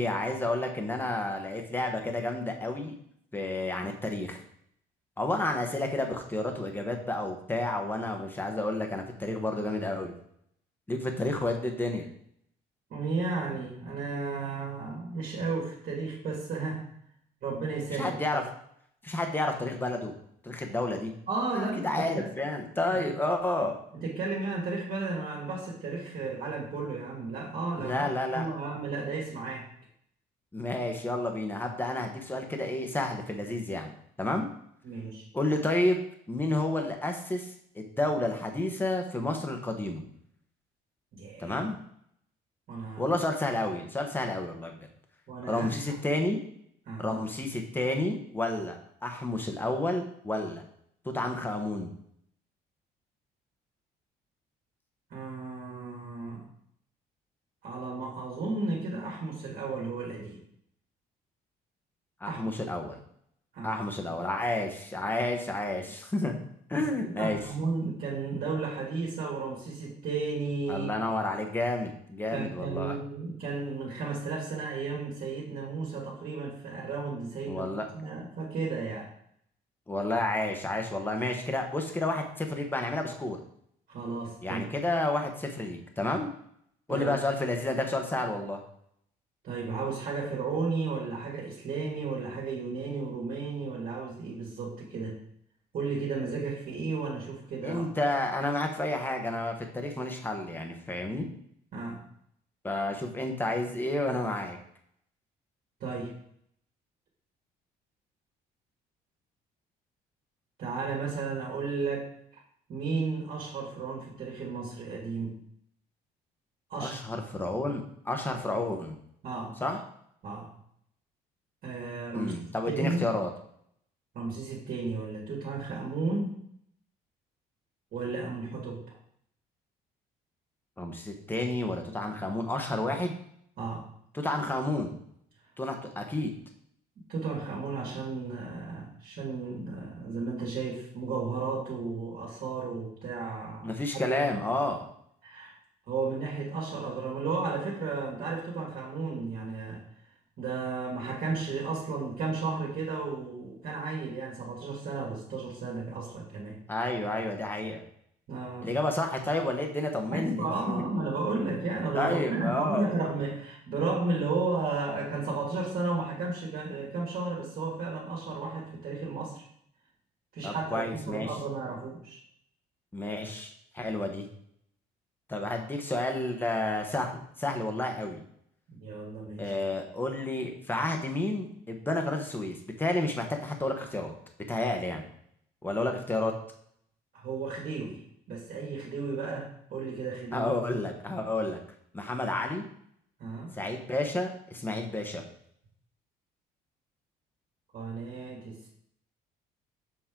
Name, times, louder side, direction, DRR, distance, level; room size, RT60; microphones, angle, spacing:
voice 1, 0.0-3.0 3.3-4.4 5.2-10.1 10.9-12.1 18.0-18.4 19.0-20.1 20.4-21.1 21.5-23.8 27.8-28.5 30.5-33.9 34.2-34.5 35.3-36.0 36.3-40.0 41.4-41.8 43.0-44.7 45.4-46.4 47.0-50.6 51.1-51.9 62.2-63.0 63.6-66.4 66.7-67.4 70.7-73.0 77.5-77.9 79.9-83.4 84.4-86.3 86.9-88.6 97.6-101.3 102.6-104.6 116.8-119.0 119.6-119.8 122.1-123.3 130.8-133.1 134.1-135.0 135.6-136.3 143.6-144.9 156.7-157.8 158.6-160.8 161.3-161.7 161.9-162.8 170.4-171.3 172.9-174.3 175.3-178.2 179.4-184.1 184.5-185.0 185.6-186.3 190.3-191.6 191.9-192.6 193.5-195.2, left 2 dB, 10° left, 3 dB, 1.3 m, -31 dB
voice 2, 12.9-16.8 17.4-18.4 21.3-22.3 23.9-29.7 34.8-35.3 41.1-41.5 42.7-43.0 45.3-45.9 46.9-47.2 55.1-56.5 57.6-60.4 62.2-62.5 63.5-63.7 66.8-70.9 72.3-79.1 83.9-84.7 86.9-87.1 89.4-95.2 95.7-97.9 101.7-102.0 105.8-106.1 110.6-112.1 112.7-115.4 116.7-117.0 119.2-119.6 120.2-120.5 121.6-122.3 122.7-123.1 124.1-126.4 127.9-129.0 133.6-133.9 137.1-144.2 145.2-145.6 145.9-149.8 150.4-156.6 158.3-158.7 160.1-169.4 170.3-172.2 178.7-179.6 187.1-188.0 188.3-190.5 193.2-193.5 197.7-198.7, right 4 dB, 60° right, -3 dB, 2.4 m, -34 dB
7.4 x 5.3 x 3.9 m, 0.68 s
cardioid pair, 110°, 17 cm